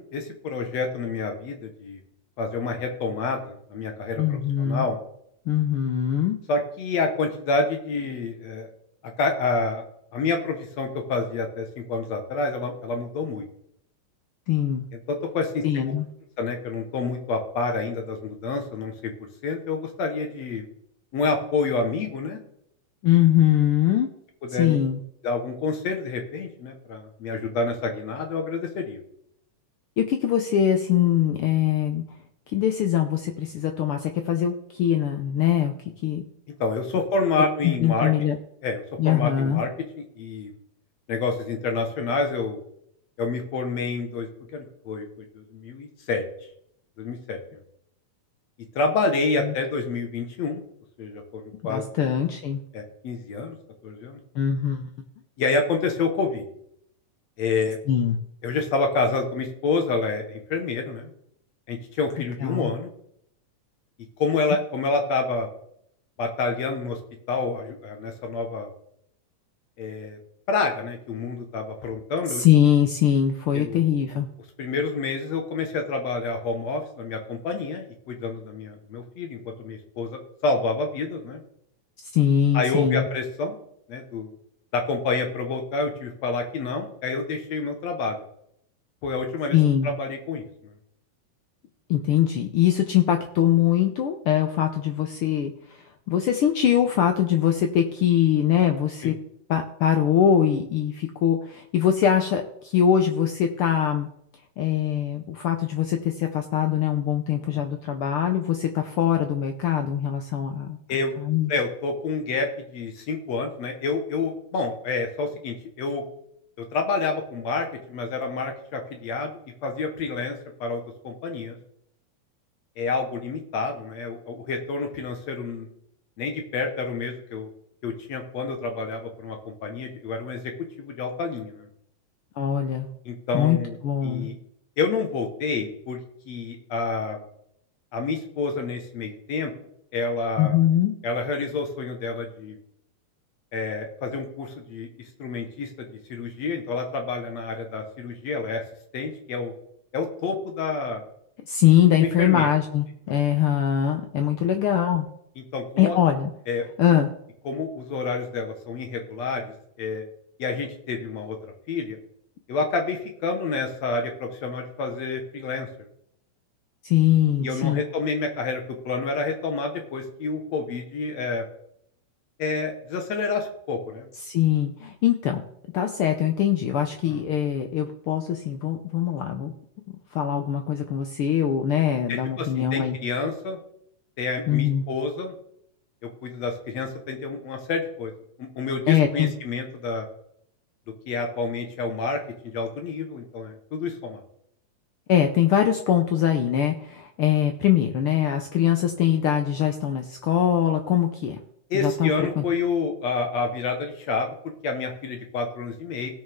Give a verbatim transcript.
Esse projeto na minha vida de fazer uma retomada na minha carreira Uhum. profissional, Uhum. só que a quantidade de, eh, a ca a a minha profissão que eu fazia até cinco anos atrás, ela ela mudou muito. Sim. Então eu tô com essa insegurança, Sim. né, que eu não estou muito a par ainda das mudanças, não cem por cento, eu gostaria de um apoio amigo, né, Uhum. se puder me Sim. dar algum conselho de repente, né, pra me ajudar nessa guinada, eu agradeceria. E o que que você, assim, eh, que decisão você precisa tomar? Você quer fazer o quê na né, o que que Então, eu sou você formado em tem família marketing é, eu sou formado em aham. marketing e negócios internacionais, eu eu me formei em dois que ano que foi? Foi dois mil e sete, dois mil e sete, é. E trabalhei Hum. até dois mil e vinte e um, ou seja, foram quase, Bastante. é, quinze anos, quatorze anos. Uhum. E aí aconteceu o covid. Eh, Sim. eu já estava casado com minha esposa, ela é enfermeira, né, a gente tinha um filho de um Legal. ano e como ela como ela estava batalhando no hospital, aju eh, nessa nova, eh, praga, né, que o mundo estava afrontando, Sim, sim, foi eu terrível. os primeiros meses eu comecei a trabalhar home office na minha companhia e cuidando da minha do meu filho, enquanto minha esposa salvava vidas, né. Sim, Aí houve a sim. pressão, né, do da companhia pra eu voltar, eu tive que falar que não, aí eu deixei o meu trabalho. Foi a última vez que eu Sim. trabalhei com isso, né. Entendi. E isso te impactou muito, eh, o fato de você você sentiu o fato de você ter que, né, você Sim. pa parou e e ficou e você acha que hoje você tá, eh, o fato de você ter se afastado, né, um bom tempo já do trabalho, você tá fora do mercado em relação a Eu a é, isso? eu tô com um gap de cinco anos, né, eu eu bom, é só o seguinte, eu eu trabalhava com marketing, mas era marketing afiliado e fazia freelancer para outras companhias. É algo limitado, né, o o retorno financeiro nem de perto era o mesmo que eu que eu tinha quando eu trabalhava por uma companhia, eu era um executivo de alta linha, né. Olha, muito Então, bom. e eu não voltei porque a a minha esposa nesse meio tempo, ela Uhum. ela realizou o sonho dela de, eh, fazer um curso de instrumentista de cirurgia, então ela trabalha na área da cirurgia, ela é assistente, que é o é o topo da Sim, da do enfermeiro. enfermagem. Aham, é muito legal. Então, Eh, como a olha é, hã. e como os horários dela são irregulares, eh, e a gente teve uma outra filha, eu acabei ficando nessa área profissional de fazer freelancer. E Sim, eu não sim. retomei minha carreira, porque o plano era retomar depois que o covid, eh eh, desacelerasse um pouco, né. Sim. Então, tá certo, eu entendi. Eu acho que, Hum. eh, eu posso, assim, vam vamos lá, vou falar alguma coisa com você ou, né, É dar uma tipo assim, opinião tem aí. criança, tem a minha Uhum. esposa, eu cuido das crianças, tem tem uma série de coisas. O o meu É, tem desconhecimento da do que é atualmente é o marketing de alto nível, então é tudo isso somado. É, tem vários pontos aí, né. Eh, primeiro, né, as crianças têm idade já estão nessa escola, como que é? Já Esse estão ano frequen foi o a a virada de chave, porque a minha filha de quatro anos e meio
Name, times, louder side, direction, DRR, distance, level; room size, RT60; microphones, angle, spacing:
voice 1, 0.0-2.0 2.4-5.0 6.5-8.7 9.0-9.8 10.1-13.4 15.1-15.6 16.4-19.1 19.4-20.7 21.1-22.4 24.4-24.8 25.2-29.0 36.6-38.1 38.6-39.7 40.2-40.5 41.1-42.6 43.2-46.2 47.0-47.4 48.8-50.6 51.0-52.2 52.7-53.6 53.8-54.2 55.4-56.4 57.4-57.8 58.4-61.1 61.7-62.9 64.2-65.5 66.2-67.0 67.3-68.7 69.8-70.2 70.5-72.4 73.5-73.8 74.6-81.4 82.5-83.5 83.9-84.3 84.7-88.2 89.0-89.6 89.8-90.7 99.0-99.1 110.9-111.1 111.5-116.0 116.7-119.3 119.6-121.6 122.8-125.7 126.2-127.5 127.8-130.4 130.8-131.7 133.1-133.8 134.0-134.4 134.8-136.0 136.3-137.2 137.9-139.5 139.9-140.6 141.0-142.6 143.5-144.9 145.2-148.6 148.9-149.5 149.9-151.0 152.0-152.5 153.1-153.2 155.5-156.0 156.5-156.6 157.5-160.0 160.4-161.4 161.7-162.0 162.5-165.7 167.4-171.4 172.4-174.1 177.1-177.2 182.1-183.6 184.2-185.3 186.2-188.1 188.4-190.1 191.1-194.2 201.7-206.1, left 4 dB, 65° left, 4 dB, 2.5 m, -28 dB
voice 2, 4.2-4.9 5.5-6.4 14.5-14.9 15.6-16.0 23.0-24.1 24.6-25.0 30.0-32.0 32.5-35.7 36.0-36.2 37.6-38.4 39.0-39.6 49.4-49.5 51.6-52.6 54.3-54.9 57.9-58.2 62.4-62.7 72.3-74.3 82.1-83.1 89.5-89.9 91.9-95.5 95.8-99.1 99.5-104.1 104.6-110.8 111.2-111.5 132.4-132.9 133.3-133.6 133.8-134.3 140.4-140.9 151.5-155.1 155.8-156.3 156.8-157.1 166.8-167.8 174.2-175.4 175.7-179.5 180.1-183.0 184.5-184.8 188.9-189.3 195.1-201.4 201.7-202.4, left 10 dB, 80° left, 6 dB, 1.2 m, -22 dB
17.5 x 6.4 x 3.7 m, 0.71 s
omnidirectional pair, 3.4 m